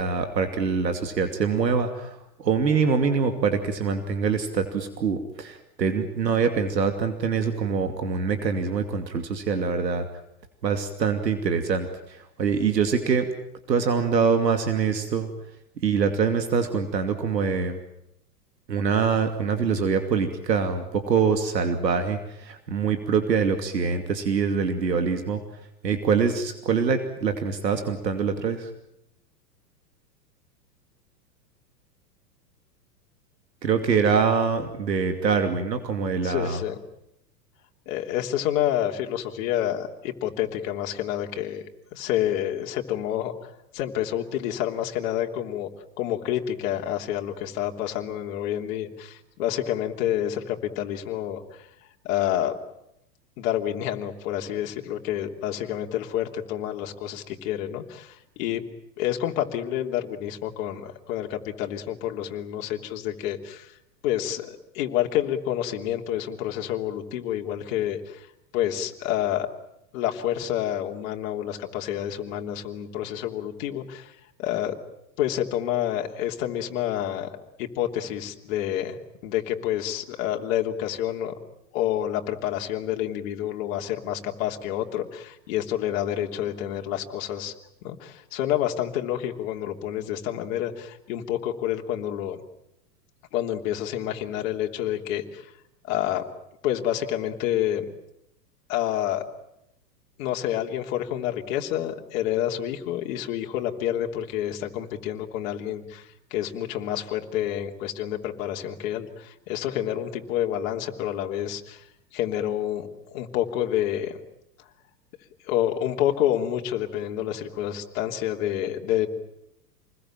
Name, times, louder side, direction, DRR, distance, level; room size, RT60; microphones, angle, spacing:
voice 1, 0.0-10.1 10.6-13.3 13.7-15.3 15.8-17.8 18.7-25.4 25.8-28.7 33.6-36.6, right 5 dB, 75° right, 7 dB, 2.7 m, -24 dB
voice 2, 36.2-36.7 37.9-41.6 41.9-45.7 46.0-51.7 52.0-52.5 53.4-58.6 59.0-63.8 64.0-68.3 68.5-69.5 69.9-74.7 75.2-77.3 77.6-79.0 79.2-81.3 81.7-87.5 87.8-92.4 93.3-95.5 95.9-96.2 96.6-97.8 98.7-99.2 100.2-111.9 112.1-114.2 115.4-119.1, left 11 dB, 50° left, 3 dB, 3.2 m, -28 dB
28.0 x 21.0 x 9.1 m, 0.82 s
figure-of-eight pair, 100°, 50 cm